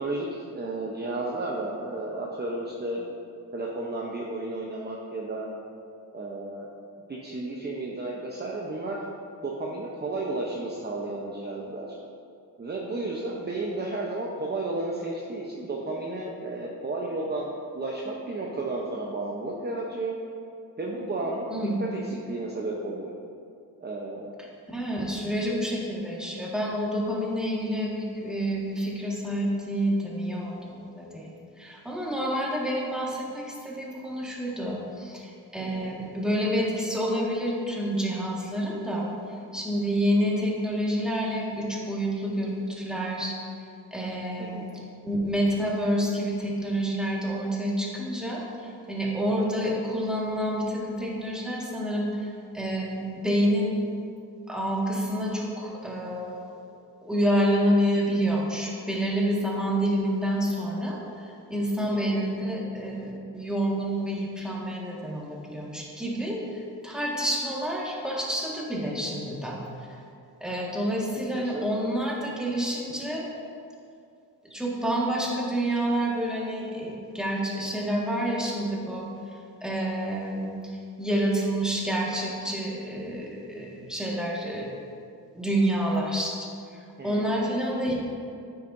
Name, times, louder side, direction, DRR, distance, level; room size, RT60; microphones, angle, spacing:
voice 1, 0.0-3.1 3.5-5.5 6.1-6.7 7.1-9.0 9.4-12.0 12.6-20.2 20.8-21.5 21.9-23.1 23.8-24.3 35.6-35.9 44.4-44.9 61.9-62.4 71.2-71.7 72.3-72.6 87.0-87.5, right 2 dB, 25° right, -2 dB, 0.8 m, -33 dB
voice 2, 21.5-21.9 24.7-39.1 39.5-43.3 43.9-44.6 45.0-53.8 54.5-56.6 57.0-69.6 70.4-73.3 74.4-79.1 79.6-80.5 81.0-84.7 85.3-87.9, equal, ahead, -4 dB, 1.7 m, -28 dB
9.8 x 6.7 x 2.7 m, 2.5 s
cardioid pair, 80°, 42 cm